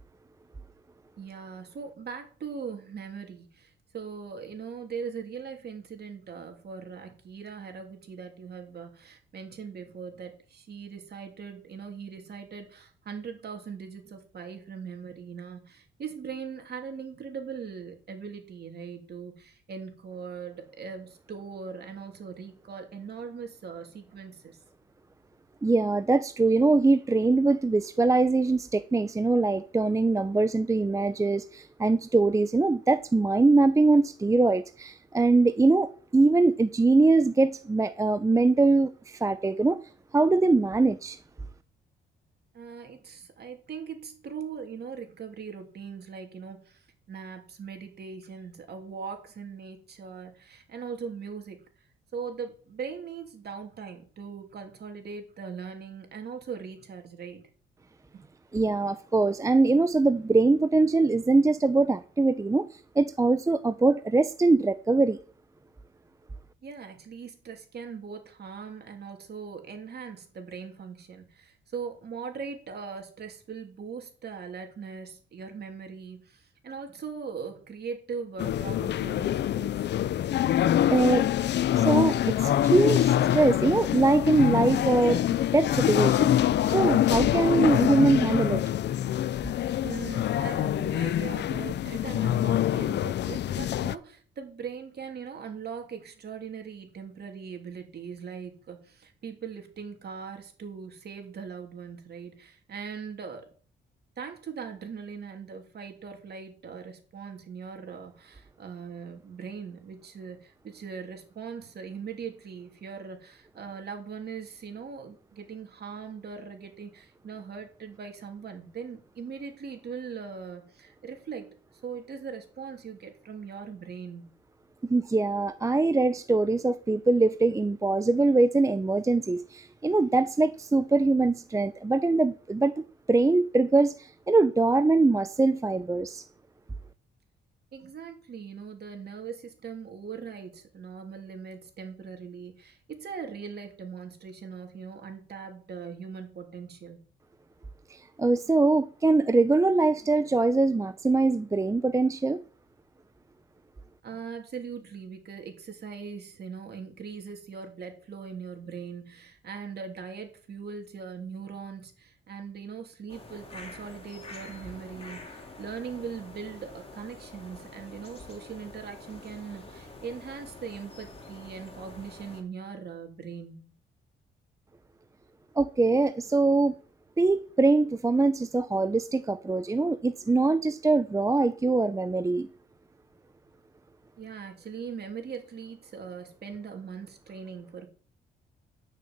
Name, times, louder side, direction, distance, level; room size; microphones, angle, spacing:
voice 1, 1.2-24.6 42.5-51.7 52.1-57.4 58.1-58.2 66.6-79.9 89.8-103.5 104.2-121.6 121.8-124.3 137.7-147.0 154.0-173.7 184.2-187.9, right 6 dB, 55° right, 3.2 m, -40 dB
voice 2, 25.6-39.8 40.1-41.2 58.5-62.7 63.0-65.2 80.9-81.3 81.8-85.2 85.5-86.3 86.6-88.6 124.8-136.2 147.9-152.4 175.6-176.7 177.2-182.5, right 3 dB, 15° right, 0.6 m, -23 dB
sound 1, 78.4-94.0, left 12 dB, 60° left, 0.5 m, -25 dB
sound 2, 163.1-172.4, left 2 dB, 30° left, 3.0 m, -46 dB
10.0 x 6.5 x 7.4 m
cardioid pair, 90°, 20 cm